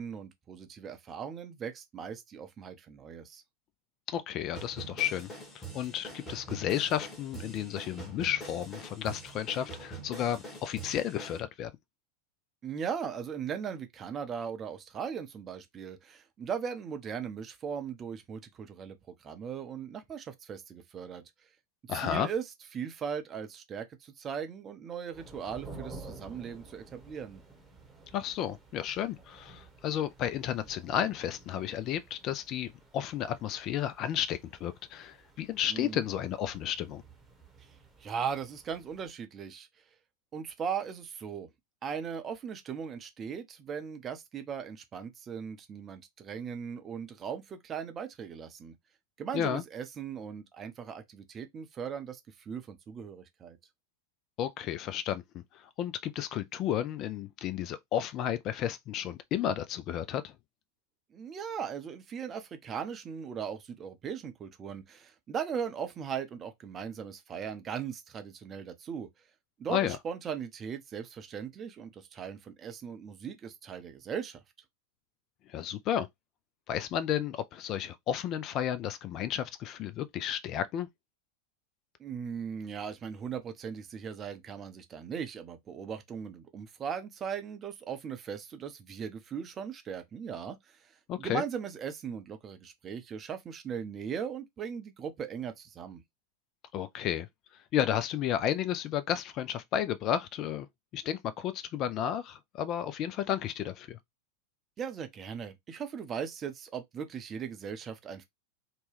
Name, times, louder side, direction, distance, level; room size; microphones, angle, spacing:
voice 1, 0.0-3.4 12.6-21.2 21.9-22.4 22.7-27.4 35.7-36.1 38.0-39.7 40.3-41.5 41.8-48.7 49.2-52.2 52.5-53.6 61.1-69.1 69.6-74.4 82.0-90.9 91.2-96.0 104.8-108.2, right 7 dB, 25° right, 0.5 m, -38 dB
voice 2, 4.1-5.3 5.5-11.7 21.9-22.3 28.1-37.0 49.3-49.6 54.4-60.3 69.7-70.0 75.5-76.1 76.7-80.9 91.1-91.4 96.7-100.7 100.9-104.0, left 10 dB, 35° left, 0.3 m, -32 dB
sound 1, 4.5-11.4, right 2 dB, 15° left, 1.1 m, -44 dB
sound 2, 25.1-39.1, right 3 dB, 10° right, 0.9 m, -52 dB
2.8 x 2.2 x 3.1 m
figure-of-eight pair, 90°, 0 cm